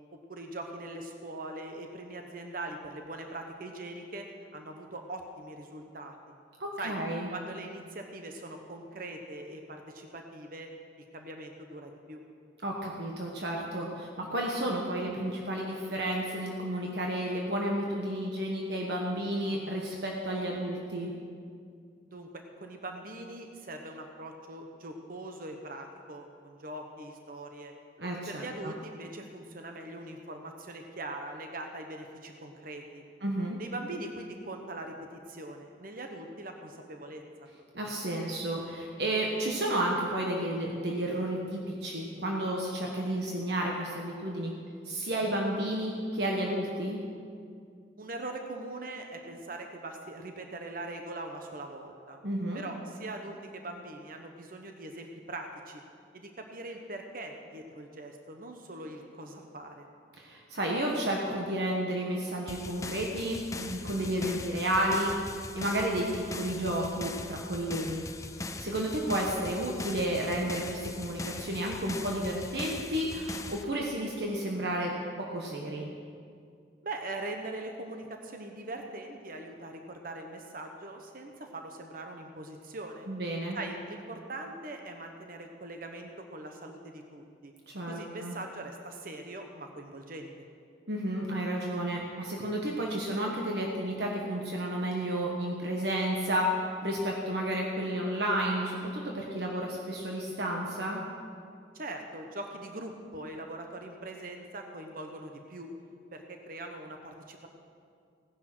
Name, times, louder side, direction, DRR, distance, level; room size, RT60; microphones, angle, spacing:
voice 1, 0.3-6.3 6.8-7.0 7.3-10.7 11.1-12.2 22.0-27.7 28.3-33.0 33.6-34.9 35.3-37.2 48.0-52.2 52.5-55.8 56.1-59.9 76.8-83.1 83.5-87.5 87.9-90.3 101.7-105.7 106.1-107.5, right 2 dB, 55° right, 4 dB, 1.1 m, -42 dB
voice 2, 6.6-7.3 12.6-21.1 28.0-28.7 33.2-33.6 37.7-44.5 44.8-47.0 52.2-52.6 60.2-65.1 65.5-68.0 68.6-74.9 75.2-76.0 83.1-83.6 87.7-88.3 90.9-96.5 96.8-101.0, right 1 dB, 70° right, 0 dB, 1.4 m, -32 dB
sound 1, 62.5-73.6, left 2 dB, 20° left, 0.6 m, -40 dB
17.0 x 10.0 x 6.2 m, 2.3 s
head